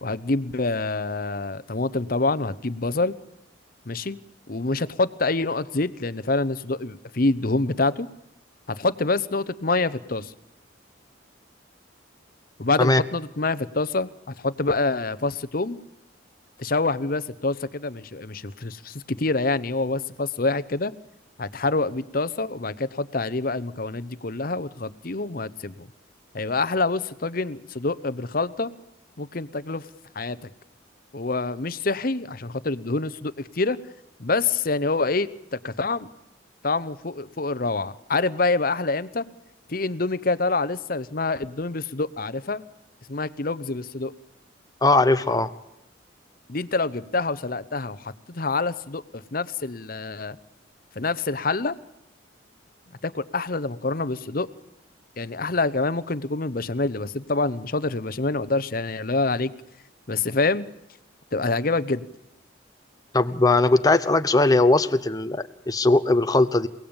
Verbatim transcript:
وهتجيب آه، طماطم طبعا، وهتجيب بصل. ماشي. ومش هتحط اي نقط زيت، لان فعلا الصدوق بيبقى فيه الدهون بتاعته. هتحط بس نقطة مية في الطاسة. وبعد ما تمام. تحط نقطة مية في الطاسة هتحط بقى فص توم، تشوح بيه بس الطاسة كده، مش مش فصوص كتيرة يعني، هو بس فص واحد كده. هتحروق بيه الطاسة، وبعد كده تحط عليه بقى المكونات دي كلها وتغطيهم وهتسيبهم. هيبقى أحلى بص طاجن صدوق بالخلطة ممكن تاكله في حياتك. هو مش صحي عشان خاطر الدهون الصدوق كتيرة، بس يعني هو ايه ت- كطعم، طعمه فوق فوق الروعة. عارف بقى يبقى أحلى امتى؟ في اندومي كده طالعة لسه اسمها اندومي بالصدوق، عارفها؟ اسمها كيلوجز بالصدوق. اه عارفها اه. دي انت لو جبتها وسلقتها وحطيتها على الصدق في نفس ال في نفس الحله، هتاكل احلى ده مكرونه بالصدق. يعني احلى كمان ممكن تكون من البشاميل، بس انت طبعا شاطر في البشاميل ما اقدرش يعني لا عليك، بس فاهم، تبقى هتعجبك جدا. طب انا كنت عايز اسالك سؤال، هي وصفه ال- السجق بالخلطه دي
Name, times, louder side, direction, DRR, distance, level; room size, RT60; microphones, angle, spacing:
voice 1, 0.0-3.1 3.9-4.2 4.5-8.1 8.7-10.3 12.6-14.1 14.4-15.8 16.6-20.9 21.4-25.9 26.3-28.7 29.2-29.9 30.1-30.5 31.1-33.8 34.2-36.1 36.6-39.3 39.7-42.6 43.1-44.1 46.5-50.4 51.0-51.8 53.0-54.5 55.2-59.5 60.1-60.7 61.3-62.0, left 3 dB, 50° left, 15 dB, 0.9 m, -26 dB
voice 2, 44.8-45.5 63.1-66.7, left 2 dB, 20° left, 10 dB, 0.9 m, -19 dB
28.0 x 17.5 x 8.9 m, 0.83 s
head